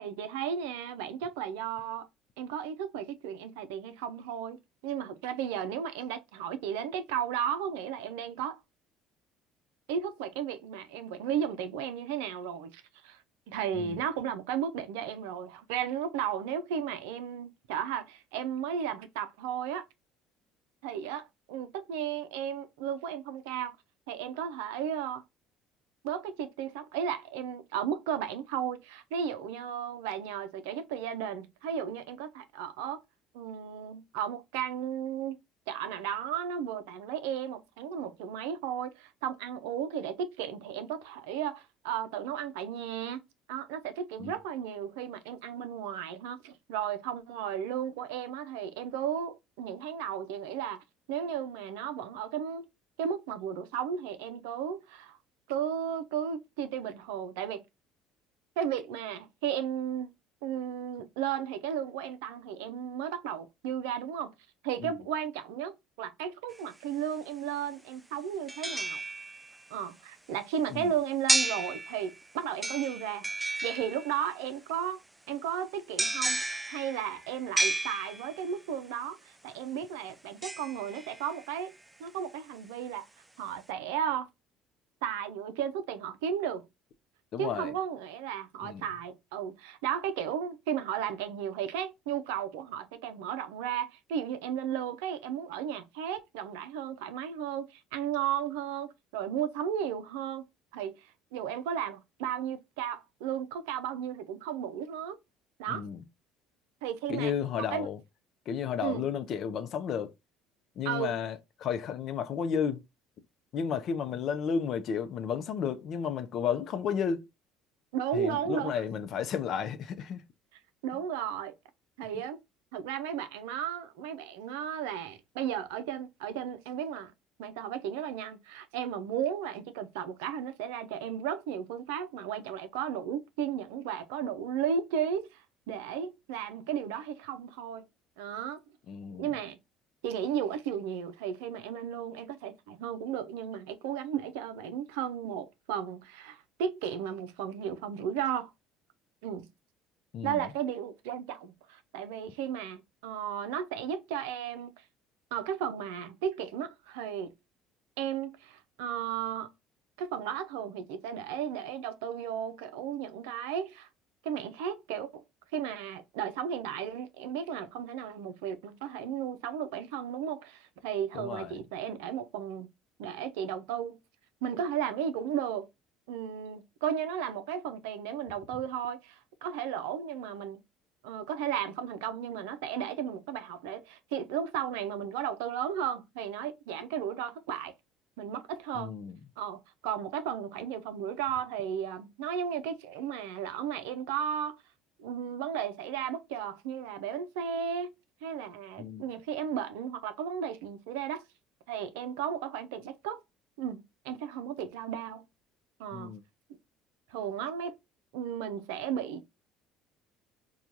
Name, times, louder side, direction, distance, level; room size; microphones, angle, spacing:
voice 1, 0.0-2.1 2.4-4.6 4.8-8.6 9.9-13.2 13.5-19.8 20.8-23.8 24.1-25.2 26.0-33.0 33.3-35.4 35.7-43.2 43.5-52.7 53.0-55.2 55.5-57.6 58.6-60.1 60.4-64.3 64.6-69.0 69.7-73.3 73.6-75.0 75.3-81.7 82.0-83.0 83.4-84.3 85.0-86.7 87.4-100.4 100.7-105.2 105.6-105.8 106.8-107.3 107.6-107.9 108.8-109.0 110.8-111.2 117.9-118.8 120.8-121.5 122.0-122.4 122.7-127.1 127.4-135.4 135.7-137.9 138.2-138.6 139.2-139.6 140.0-148.5 149.2-149.5 150.2-154.7 155.3-157.3 158.0-159.5 160.0-163.9 164.2-165.2 165.5-172.7 173.0-174.0 174.4-175.7 176.1-180.6 181.0-187.7 188.2-188.9 189.4-194.6 195.0-197.9 198.2-201.2 201.7-203.2 203.6-205.2 205.8-206.1 207.1-207.7 208.1-209.2, right 9 dB, 80° right, 0.5 m, -34 dB
sound 1, 66.5-66.6 68.5-69.7 71.3-72.2 72.6-74.3 76.0-78.5 80.4-81.6 82.1-82.2, right 2 dB, 10° right, 0.3 m, -32 dB
voice 2, 87.3-87.7 88.6-88.9 105.7-106.0 107.1-108.0 108.5-110.1 110.8-112.8 113.5-117.3 118.1-120.2 138.9-139.3 150.1-150.5 171.1-171.6 188.7-189.2 198.8-199.0 205.9-206.2, left 7 dB, 60° left, 0.6 m, -33 dB
4.5 x 2.3 x 2.6 m
hypercardioid pair, 65°, 0 cm